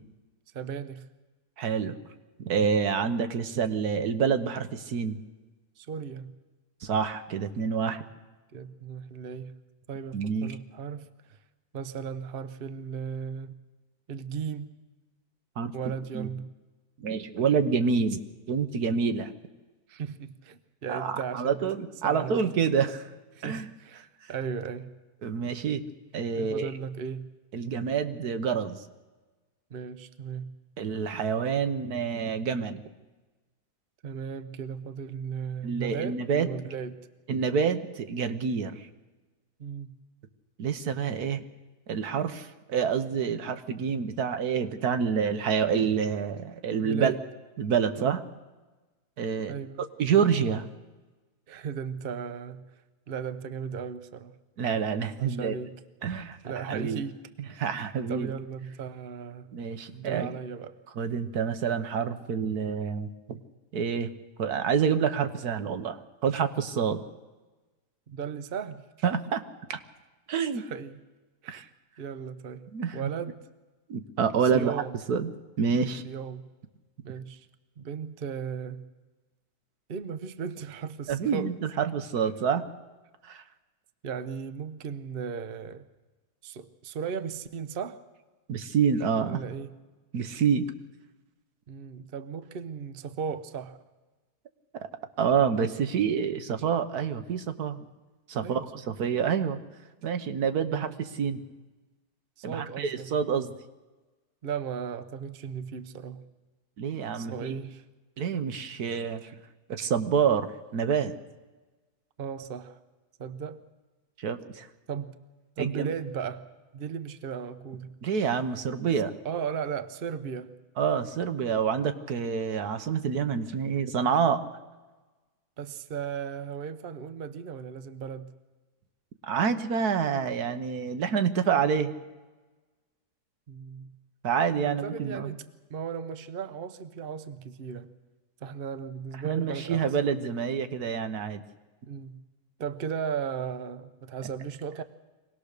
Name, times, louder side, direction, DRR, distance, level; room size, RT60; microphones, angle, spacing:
voice 1, 0.5-1.1 5.8-6.3 8.5-9.5 9.9-11.4 11.7-13.6 14.1-14.7 15.7-16.5 19.9-21.6 22.0-22.5 23.3-24.9 26.4-27.3 29.7-30.5 34.0-37.0 39.6-40.0 46.8-47.2 48.0-48.2 49.5-49.9 51.5-52.7 53.1-54.4 55.2-55.8 56.4-57.2 58.1-59.5 59.9-60.7 68.1-68.8 70.5-71.0 71.4-71.7 72.0-73.3 74.5-75.0 76.0-76.5 77.0-77.5 77.8-78.8 79.9-81.5 84.0-85.8 86.4-88.0 89.2-89.8 91.7-93.8 98.4-99.0 100.7-100.9 102.4-103.1 104.4-106.2 107.1-107.8 112.2-112.8 113.2-113.6 114.9-115.1 115.6-116.4 116.7-117.9 119.2-120.6 125.6-128.3 133.5-133.9 134.6-135.4 135.7-137.9 138.4-139.9 141.9-142.2 142.6-144.8, right 7 dB, 45° right, 11 dB, 0.9 m, -36 dB
voice 2, 1.6-2.0 2.4-5.2 6.8-8.0 10.1-10.5 15.6-15.7 16.1-16.3 17.0-19.3 20.9-23.1 23.4-23.7 25.2-25.8 26.1-26.7 27.5-28.8 30.8-32.8 35.6-36.5 37.3-38.9 40.6-41.4 41.9-47.1 47.6-48.2 49.2-49.5 50.0-50.7 54.6-55.5 56.0-56.4 56.6-57.0 57.6-58.3 59.5-60.3 61.0-63.4 63.7-64.1 64.4-67.0 69.0-69.4 69.7-69.8 70.3-70.6 71.5-71.6 72.7-73.0 73.9-74.8 75.1-75.3 75.6-76.0 81.1-82.6 83.2-83.4 88.5-89.4 90.1-90.7 95.2-97.8 98.3-99.6 100.0-101.4 102.4-103.5 106.8-107.6 108.2-109.3 109.7-111.1 114.2-114.7 115.6-115.9 118.0-119.1 120.8-124.4 129.2-131.9 134.2-135.4 139.2-141.4, right 6 dB, 75° right, 10 dB, 1.6 m, -27 dB
24.0 x 18.5 x 6.7 m, 1.2 s
omnidirectional pair, 1.6 m